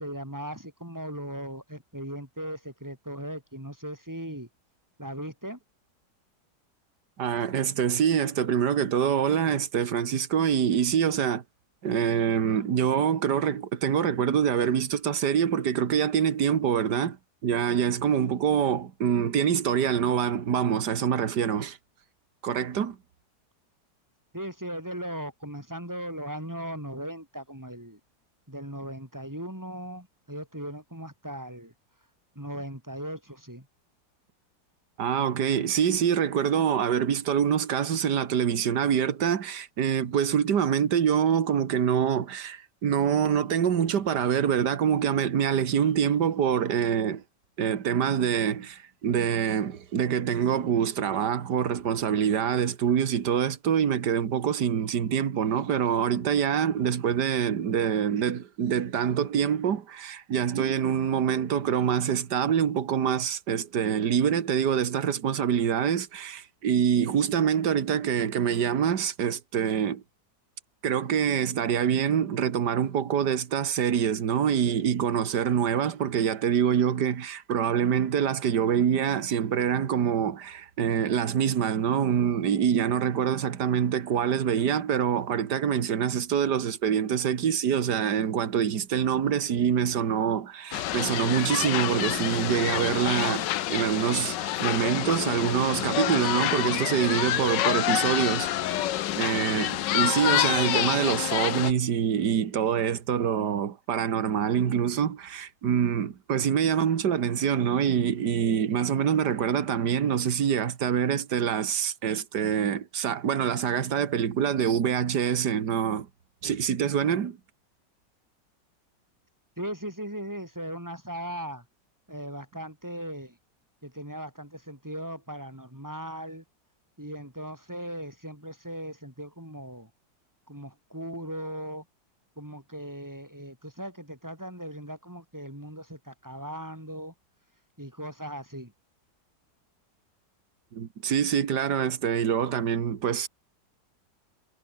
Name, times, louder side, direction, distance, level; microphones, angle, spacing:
voice 1, 0.0-4.5 5.0-5.6 24.3-28.0 28.5-31.7 32.3-33.7 119.6-121.6 122.1-123.4 123.8-126.4 127.0-129.9 130.5-131.8 132.4-137.1 137.8-138.7, right 1 dB, 10° right, 6.1 m, -38 dB
voice 2, 7.2-11.4 11.8-21.8 22.4-23.0 35.0-47.2 47.6-70.0 70.8-98.9 99.2-116.1 116.4-117.4 140.7-143.3, right 8 dB, 65° right, 2.1 m, -25 dB
newjersey OC wonderlando, 90.7-101.7, left 13 dB, 80° left, 1.4 m, -27 dB
omnidirectional pair, 1.9 m